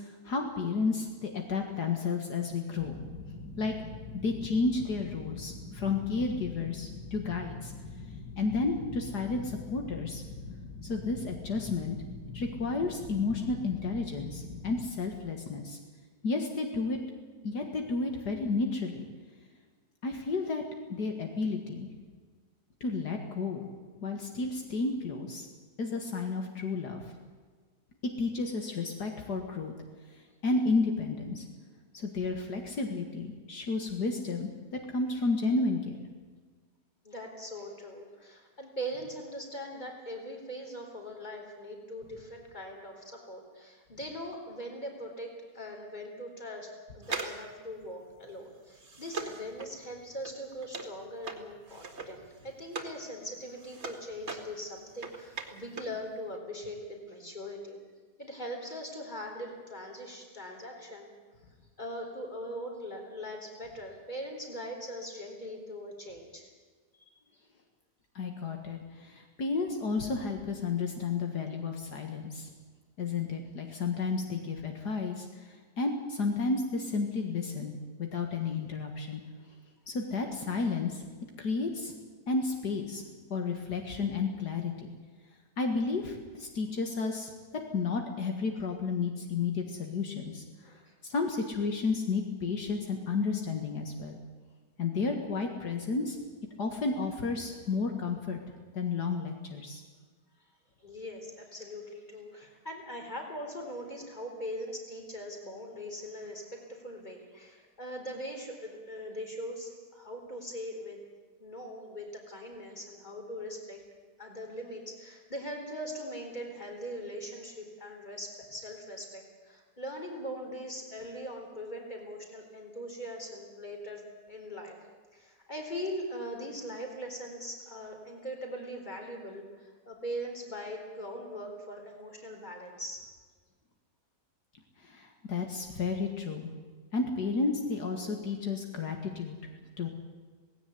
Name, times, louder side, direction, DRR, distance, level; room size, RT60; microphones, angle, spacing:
voice 1, 0.0-3.0 3.6-3.7 4.1-7.7 8.4-10.2 10.8-12.0 12.3-15.8 16.2-17.0 17.4-19.1 20.0-20.6 20.9-21.9 22.8-23.6 24.0-25.5 25.8-27.0 28.2-29.7 30.1-31.5 31.9-34.5 34.9-35.9 68.2-72.5 73.0-77.7 78.0-79.2 79.9-81.0 81.4-81.9 82.3-83.0 83.3-84.9 85.6-90.4 91.0-94.2 94.8-96.2 96.6-98.4 98.7-99.8 134.8-136.5 136.9-139.5 139.8-139.9, left 4 dB, 70° left, 3 dB, 2.4 m, -32 dB
sound 1, 2.8-14.9, left 3 dB, 90° left, 2.7 m, -43 dB
voice 2, 37.0-57.8 58.2-61.1 61.8-66.5 66.9-67.1 90.6-90.9 100.8-111.0 111.4-113.8 114.2-124.8 125.1-133.1, equal, 25° left, 2 dB, 4.0 m, -41 dB
sound 2, 47.0-53.0 53.3-56.0 56.3-56.4, right 4 dB, 40° right, 2.1 m, -41 dB
18.0 x 17.0 x 9.5 m, 1.5 s
omnidirectional pair, 1.8 m